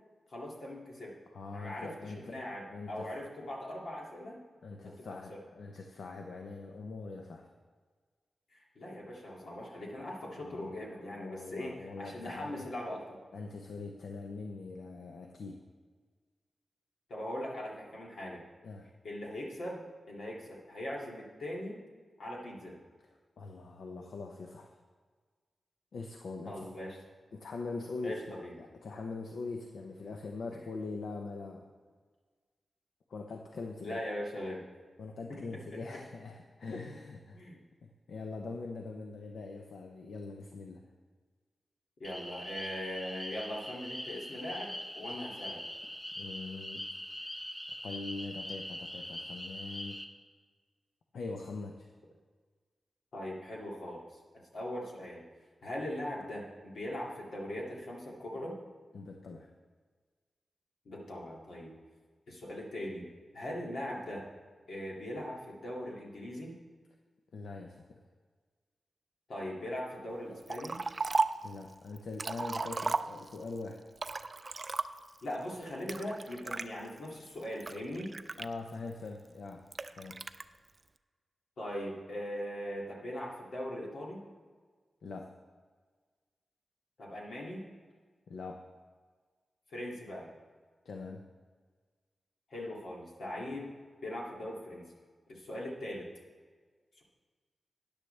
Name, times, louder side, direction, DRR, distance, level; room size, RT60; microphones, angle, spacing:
voice 1, 0.3-1.2 1.5-4.4 4.8-5.4 8.5-13.2 17.1-18.4 19.0-19.8 20.1-21.8 22.2-22.8 26.5-27.0 28.0-28.5 30.5-30.6 33.8-34.6 35.3-35.8 37.3-37.6 42.0-45.6 53.1-55.2 55.6-58.6 60.8-61.7 62.3-63.1 63.3-64.3 64.7-66.6 69.3-70.8 75.2-78.2 81.6-84.3 87.0-87.7 89.7-90.3 92.5-93.7 94.0-94.9 95.3-96.1, left 1 dB, 75° left, -3 dB, 2.3 m, -40 dB
voice 2, 1.3-2.4 2.7-3.1 4.6-7.5 10.4-10.8 11.1-12.7 13.3-15.7 18.6-18.9 23.0-23.1 23.4-24.7 25.9-26.7 27.3-31.6 33.1-34.0 35.0-37.4 37.8-40.8 45.1-45.2 46.2-46.9 47.2-47.3 47.8-50.0 51.1-51.9 58.9-59.5 67.3-68.0 71.4-73.8 78.4-80.3 85.0-85.3 88.3-88.7 90.8-91.3, left 3 dB, 90° left, 2 dB, 0.7 m, -42 dB
sound 1, 42.0-50.1, left 1 dB, 15° left, 0.7 m, -42 dB
Liquid, 70.5-71.5 72.0-73.5 74.0-75.2 75.9-76.7 77.3-78.9 79.7-80.4, right 3 dB, 30° right, 0.3 m, -34 dB
13.5 x 9.9 x 3.3 m, 1.5 s
wide cardioid pair, 175°, 0 cm